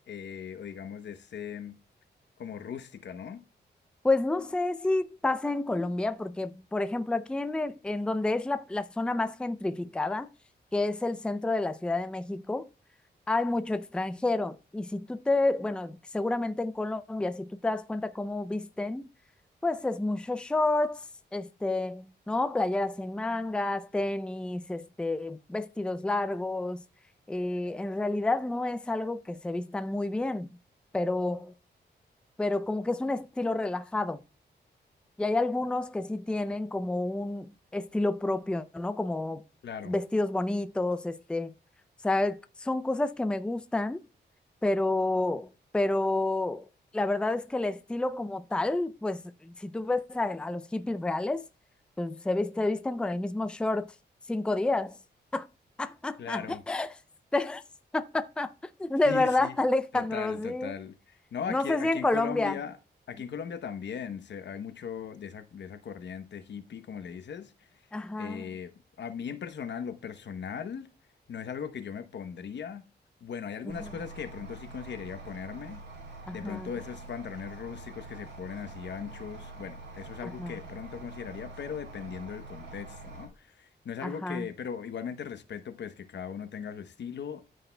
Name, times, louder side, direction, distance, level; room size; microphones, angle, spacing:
voice 1, 0.1-1.8 2.4-3.4 39.6-39.9 56.2-56.6 59.1-59.5 59.9-62.8 63.1-67.5 68.2-70.9 71.3-72.8 73.2-75.8 76.3-87.5, left 7 dB, 80° left, 0.9 m, -39 dB
voice 2, 4.0-10.3 10.7-12.7 13.3-19.1 19.6-21.1 21.3-26.8 27.3-30.5 30.9-31.5 32.4-34.2 35.2-39.4 39.8-41.5 42.0-44.0 44.6-46.7 46.9-51.4 52.0-53.9 54.3-55.0 55.3-55.5 55.8-56.9 57.3-57.6 57.9-58.5 58.8-60.7 61.5-62.6 67.9-68.5 73.6-73.8 76.3-76.7 80.2-80.5 84.0-84.5, left 2 dB, 5° left, 0.4 m, -29 dB
chugging diesel (bus) and rev, 73.7-83.3, right 3 dB, 90° right, 3.1 m, -45 dB
13.0 x 6.5 x 2.2 m
wide cardioid pair, 125°, 18 cm